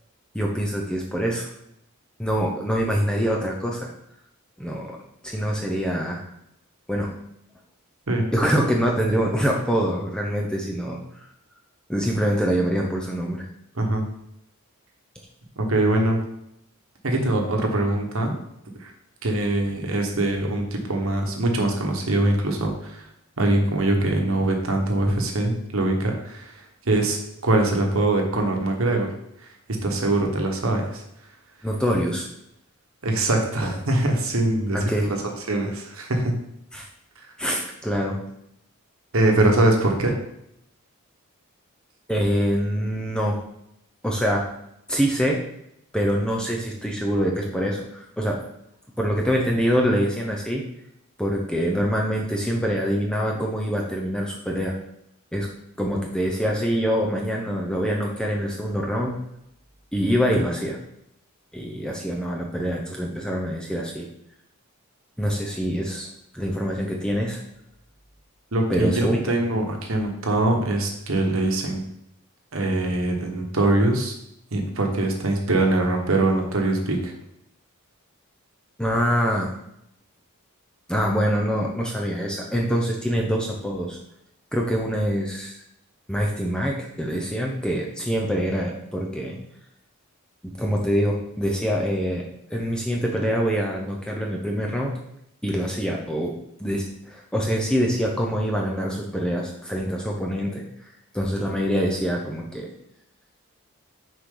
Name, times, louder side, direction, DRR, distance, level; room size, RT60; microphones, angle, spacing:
voice 1, 0.3-1.5 2.2-3.9 4.6-5.0 5.2-6.2 6.9-7.1 8.3-11.0 11.9-13.5 31.6-32.3 34.7-35.1 36.7-36.9 37.4-38.2 42.1-43.4 44.0-44.4 44.9-45.4 45.9-48.4 49.0-50.6 51.2-54.7 55.3-55.5 55.8-59.2 59.9-60.8 61.5-64.1 65.2-66.1 66.3-67.4 68.7-69.2 78.8-79.5 80.9-84.0 84.5-85.6 86.1-89.4 90.4-92.2 92.5-94.9 95.4-100.6 101.1-102.7, equal, 5° left, -1 dB, 0.6 m, -25 dB
voice 2, 15.6-16.2 17.0-18.3 18.8-18.9 19.2-23.1 23.4-29.1 29.4-29.5 29.8-31.0 33.0-35.2 35.5-36.3 39.1-40.1 68.5-71.8 72.5-74.1 74.5-77.1, right 2 dB, 70° right, 2 dB, 1.2 m, -23 dB
6.3 x 4.8 x 3.8 m, 0.77 s
head